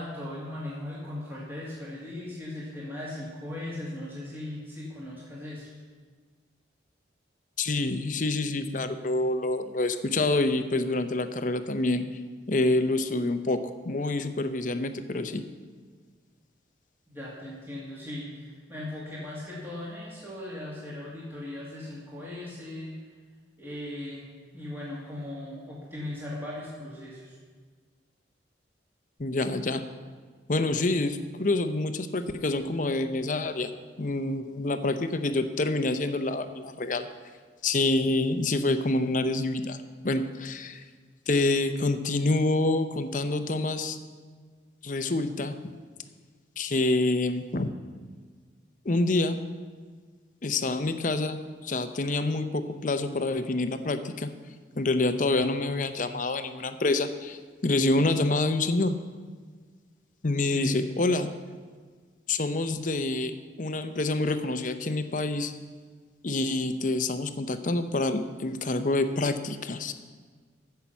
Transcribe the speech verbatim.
todo el manejo del control de desperdicios, el tema de cinco S, no sé si, si conozcas eso. Sí, sí, sí, sí, claro, lo, lo- lo he escuchado y pues durante la carrera también eh, lo estudié un poco, muy superficialmente, pero sí. Ya te entiendo, sí. Me enfoqué más que todo en eso, de hacer auditorías de cinco S, eh, y bueno, como optimizar varios procesos. Ya, ya. Bueno, sí, es curioso, muchas prácticas son como en esa área. Mm, La práctica que yo terminé haciendo, la, la real, sí, sí fue como en un área similar. Bueno, te continúo contando, Tomás. Resulta que un día estaba en mi casa, ya tenía muy poco plazo para definir la práctica, en realidad todavía no me habían llamado de ninguna empresa, y recibo una llamada de un señor. Me dice, hola, somos de una empresa muy reconocida aquí en mi país y te estamos contactando para el cargo de prácticas.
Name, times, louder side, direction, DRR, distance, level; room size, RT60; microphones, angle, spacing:
voice 1, 0.0-5.7 17.1-22.9 23.6-24.2 24.5-27.3 60.5-60.8, left 1 dB, 10° right, -7 dB, 2.1 m, -38 dB
voice 2, 7.6-12.1 12.5-15.4 29.2-29.9 30.5-33.7 34.0-37.1 37.6-39.8 40.0-40.8 41.3-44.0 44.8-45.6 46.6-47.7 48.8-49.5 50.4-54.3 54.8-59.0 60.2-61.3 62.3-63.3 63.6-65.5 66.2-69.9, left 2 dB, 45° left, 9 dB, 0.7 m, -27 dB
15.0 x 5.8 x 7.0 m, 1.5 s
head